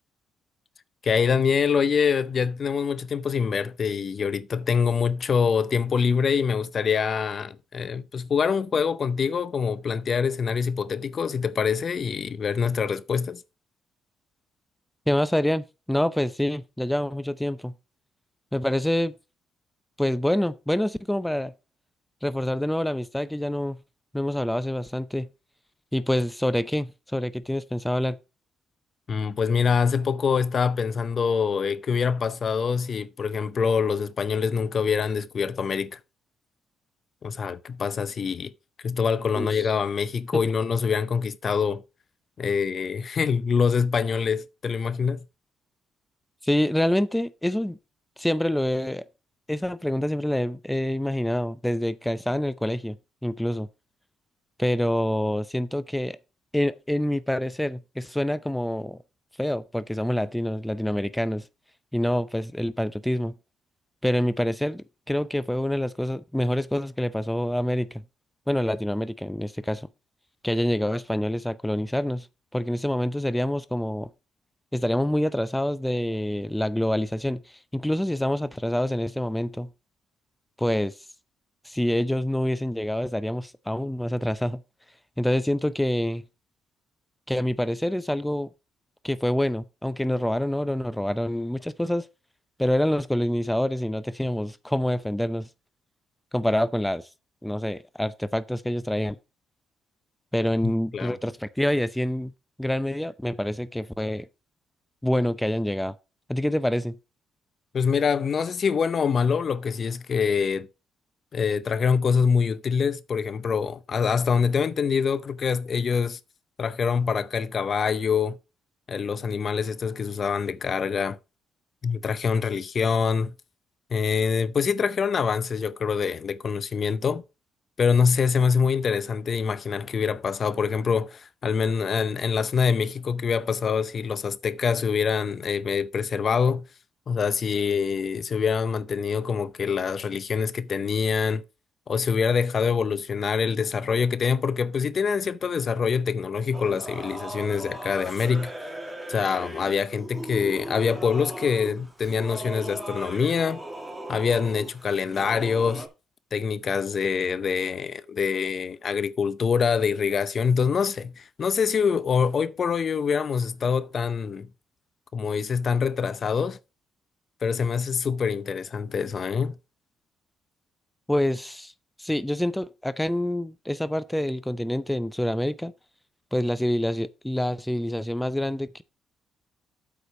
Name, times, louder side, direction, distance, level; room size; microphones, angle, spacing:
voice 1, 1.0-13.4 29.1-36.0 37.2-38.5 38.8-41.8 42.4-45.2 100.6-101.2 107.7-110.7 111.3-116.2 116.6-118.4 118.9-121.2 121.8-123.3 123.9-127.2 127.8-136.7 137.1-141.4 141.9-148.5 149.1-153.6 154.1-155.9 156.3-164.5 165.1-166.6 167.4-169.6, left 6 dB, 50° left, 0.6 m, -25 dB
voice 2, 15.1-17.7 18.5-19.1 20.0-21.5 22.2-23.8 24.1-25.3 25.9-28.2 39.3-39.7 40.3-40.4 46.4-47.8 48.2-49.1 49.5-53.0 53.2-53.7 54.6-56.2 56.5-59.0 59.4-61.4 61.9-63.4 64.0-68.0 68.5-69.9 70.4-72.3 72.5-74.1 74.7-79.7 80.6-80.9 81.6-84.6 85.2-86.2 87.3-88.5 89.0-92.1 92.6-95.5 96.3-97.0 97.4-99.2 100.3-102.3 102.6-104.3 105.0-105.9 106.3-107.0 171.1-171.7 172.0-175.7 176.3-178.8, left 1 dB, 5° left, 0.5 m, -26 dB
Singing / Musical instrument, 146.5-155.9, right 1 dB, 10° right, 2.6 m, -38 dB
8.3 x 5.0 x 6.0 m
cardioid pair, 90°, 0 cm